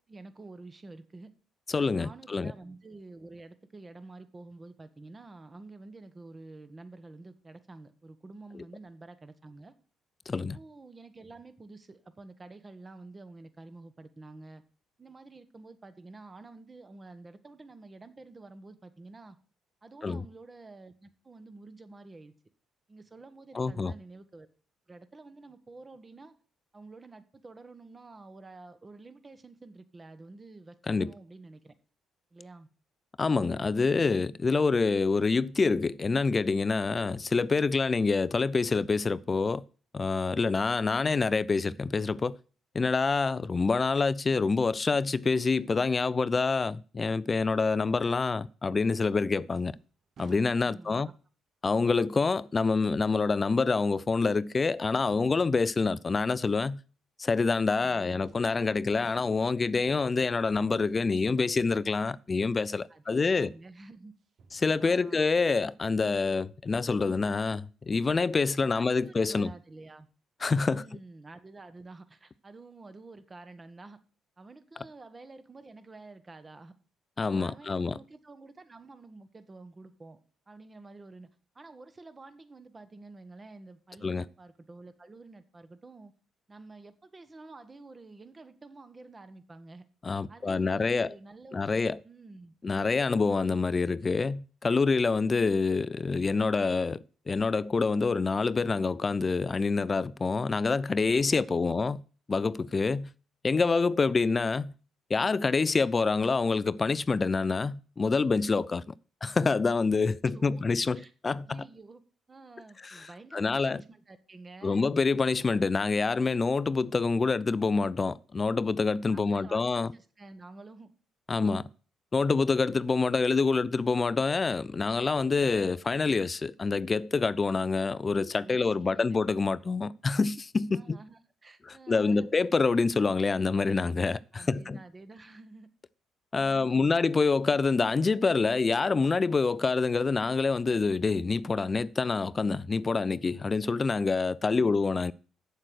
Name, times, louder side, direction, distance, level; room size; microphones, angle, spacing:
voice 1, 0.1-1.3 1.9-9.7 10.3-14.6 15.0-19.4 19.8-22.3 22.9-24.5 24.9-26.4 26.7-31.7 32.3-32.7 50.6-51.1 62.9-64.1 64.8-65.3 68.6-70.1 70.7-74.0 74.4-76.7 77.4-86.1 86.5-89.8 90.3-92.5 101.6-101.8 110.3-112.0 112.3-114.9 119.1-120.9 128.4-129.2 130.7-132.3 134.3-135.7 136.4-137.0 144.6-144.7, right 3 dB, 30° right, 1.4 m, -49 dB
voice 2, 1.7-2.5 10.3-10.6 20.0-20.2 23.5-23.9 30.9-31.1 33.2-39.6 39.9-42.4 42.7-49.7 50.2-51.1 51.6-56.8 57.2-63.5 64.5-69.5 70.4-70.8 77.2-78.0 84.0-84.2 90.0-91.1 91.5-92.0 92.6-102.0 102.3-103.1 103.4-104.7 105.1-108.9 109.2-111.6 112.8-113.1 113.3-113.8 114.6-119.9 121.3-121.6 122.1-131.0 131.6-134.8 136.3-145.1, left 4 dB, 35° left, 0.4 m, -27 dB
sound 1, 49.5-51.1 51.7-51.8 53.6-53.7 55.0-55.9 58.2-58.7 59.0-59.7 62.7-62.8 64.2-65.1 65.5-65.6, right 5 dB, 55° right, 1.3 m, -57 dB
7.9 x 7.4 x 6.4 m
hypercardioid pair, 45°, 0 cm